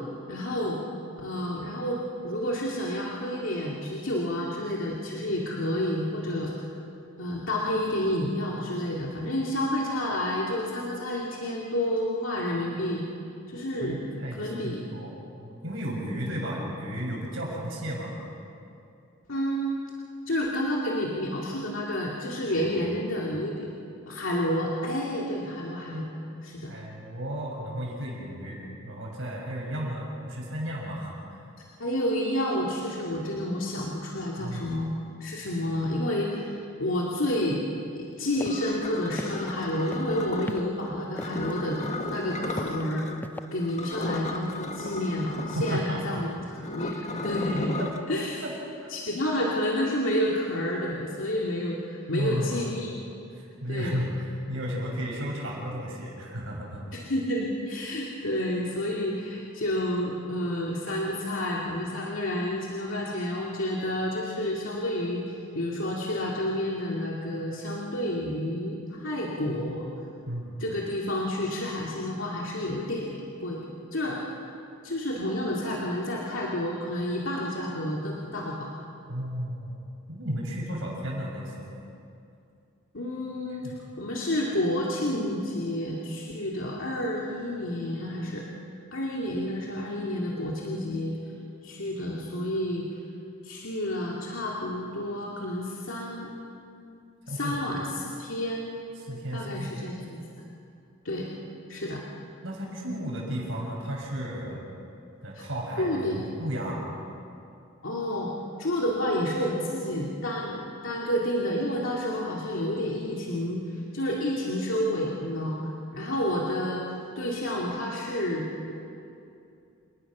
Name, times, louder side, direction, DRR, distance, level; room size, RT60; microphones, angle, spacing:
voice 1, 0.3-0.8 1.2-6.7 7.2-13.0 13.5-14.0 14.3-14.9 19.3-19.9 20.3-23.7 24.1-26.1 26.4-26.7 31.8-34.9 35.2-37.7 37.9-43.0 43.5-46.3 46.7-47.8 48.1-48.4 48.9-53.0 53.7-54.1 56.9-69.9 70.6-73.6 73.9-74.2 74.8-78.7 82.9-88.5 88.9-91.2 91.6-92.9 93.4-96.3 97.3-98.7 99.3-100.2 101.0-101.3 101.7-102.0 105.3-105.5 105.8-106.2 107.8-108.3 108.6-115.6 115.9-116.8 117.2-118.7, left 1 dB, 70° left, -3 dB, 2.4 m, -30 dB
voice 2, 13.8-15.1 15.4-18.1 22.5-22.9 26.7-31.1 34.4-34.7 45.5-46.2 47.8-48.0 48.4-48.6 48.8-48.9 52.1-52.7 53.3-56.9 70.2-70.6 79.0-79.8 80.1-81.5 83.6-83.9 97.3-97.7 99.0-99.9 102.4-104.6 105.2-106.9, equal, 65° right, -2 dB, 6.7 m, -33 dB
sound 1, 38.4-40.6 41.2-43.2 43.5-48.0, left 2 dB, 35° left, 1.4 m, -35 dB
sound 2, 38.4-38.5 38.8-38.9 39.2-39.6 39.9-40.6 41.2-41.5 41.8-42.1 42.5-43.4, left 1 dB, 10° left, 0.5 m, -36 dB
28.5 x 18.5 x 6.2 m, 2.6 s
head